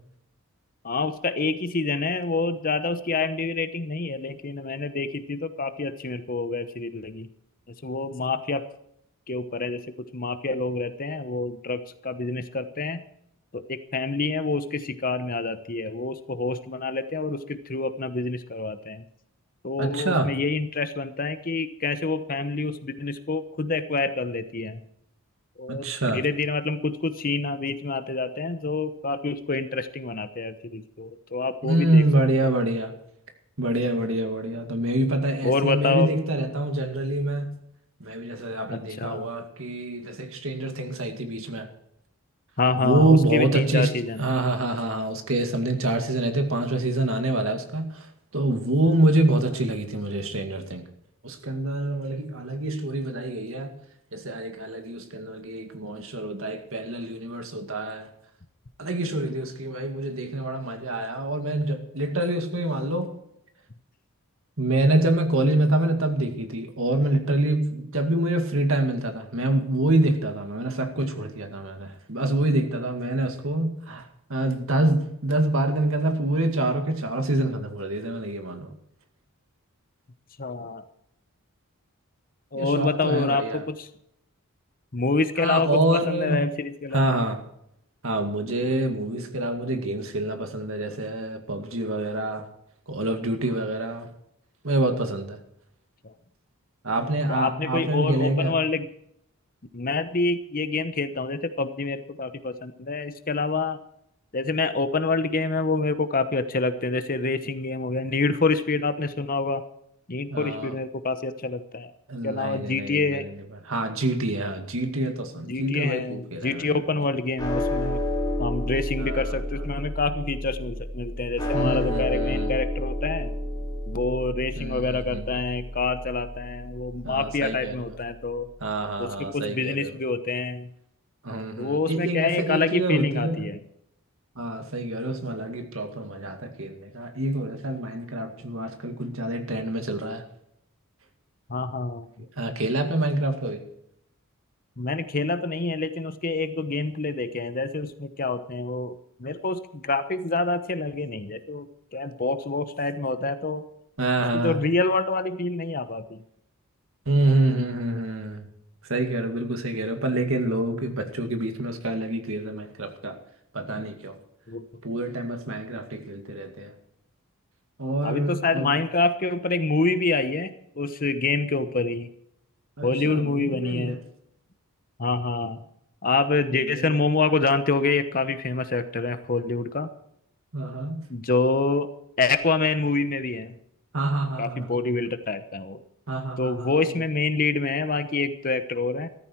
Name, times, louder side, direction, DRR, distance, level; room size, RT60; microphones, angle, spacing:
voice 1, 0.8-7.3 7.8-8.6 9.3-9.8 10.1-13.0 13.5-19.0 19.6-24.8 25.6-25.9 26.1-32.0 35.4-36.1 38.7-39.3 42.6-44.3 65.6-65.7 80.4-80.8 82.5-83.9 84.9-87.2 96.0-96.1 97.3-98.9 99.7-103.8 104.3-109.6 110.1-111.9 112.2-113.3 115.4-118.0 118.4-123.3 123.9-128.5 129.0-130.7 131.6-133.6 141.5-142.1 144.8-153.6 154.3-156.2 164.5-164.6 168.0-172.1 172.8-174.0 175.0-175.6 176.0-179.9 181.1-181.9 182.2-183.5 184.4-185.8 186.4-189.1, left 3 dB, 40° left, 11 dB, 1.0 m, -27 dB
voice 2, 19.8-20.3 25.7-26.2 31.6-32.9 33.6-37.6 38.0-41.7 42.7-43.9 44.2-48.1 48.3-50.8 51.2-53.7 54.1-58.1 58.8-63.1 64.6-78.7 82.5-83.6 85.4-86.4 86.9-87.4 88.0-92.5 92.9-94.1 94.6-95.4 96.8-98.6 110.3-110.7 112.1-113.3 113.7-116.7 119.0-119.4 121.5-122.5 124.6-125.3 127.0-127.9 128.6-130.0 131.2-133.4 134.4-140.2 142.4-143.6 154.0-154.6 157.1-158.4 158.9-163.2 163.5-164.2 164.8-166.7 167.8-168.7 172.8-174.0 176.6-176.9 180.5-181.0 183.9-184.8 186.1-186.7, right 1 dB, 60° right, 6 dB, 2.2 m, -26 dB
sound 1, 117.4-127.8, left 1 dB, 20° left, 2.9 m, -30 dB
14.0 x 14.0 x 4.6 m, 0.75 s
head